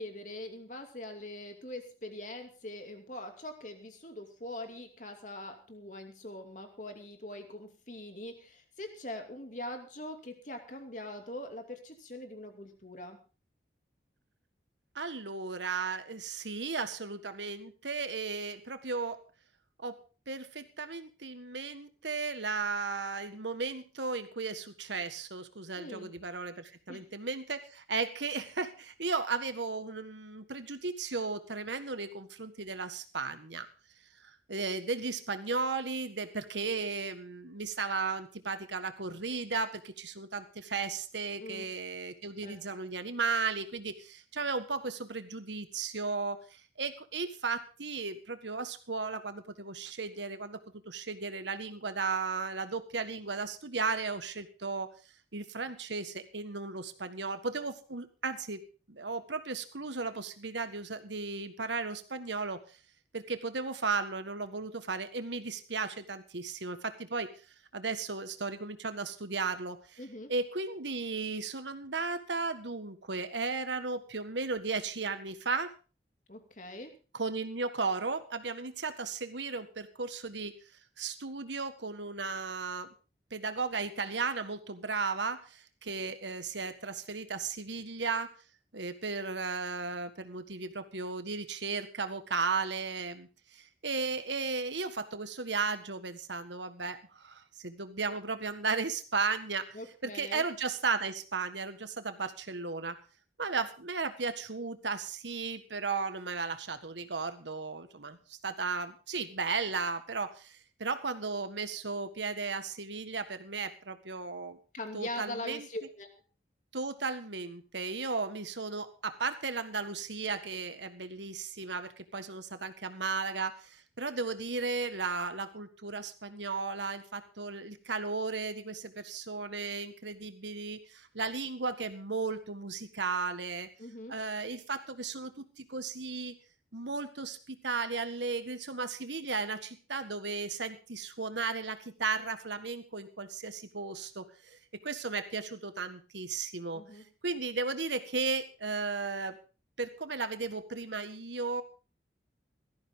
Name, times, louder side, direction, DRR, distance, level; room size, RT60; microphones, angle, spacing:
voice 1, 0.0-13.2 25.7-26.1 26.9-27.0 41.4-41.6 42.4-42.6 70.0-70.3 76.3-76.9 99.7-100.4 114.7-116.1 133.8-134.2 146.7-147.1, left 1 dB, 45° left, 6 dB, 2.6 m, -42 dB
voice 2, 14.9-19.2 19.8-20.0 20.3-33.7 34.2-50.6 50.8-54.9 55.3-58.6 58.9-62.6 63.1-67.3 67.7-70.0 70.3-75.7 77.1-80.5 81.0-82.9 83.3-88.3 88.7-99.7 100.0-103.0 103.4-114.6 114.9-115.7 116.7-133.7 134.1-136.4 136.7-144.6 144.8-146.8 147.2-149.4 149.8-151.6, right 4 dB, 90° right, 10 dB, 1.7 m, -35 dB
17.0 x 13.5 x 3.8 m, 0.34 s
head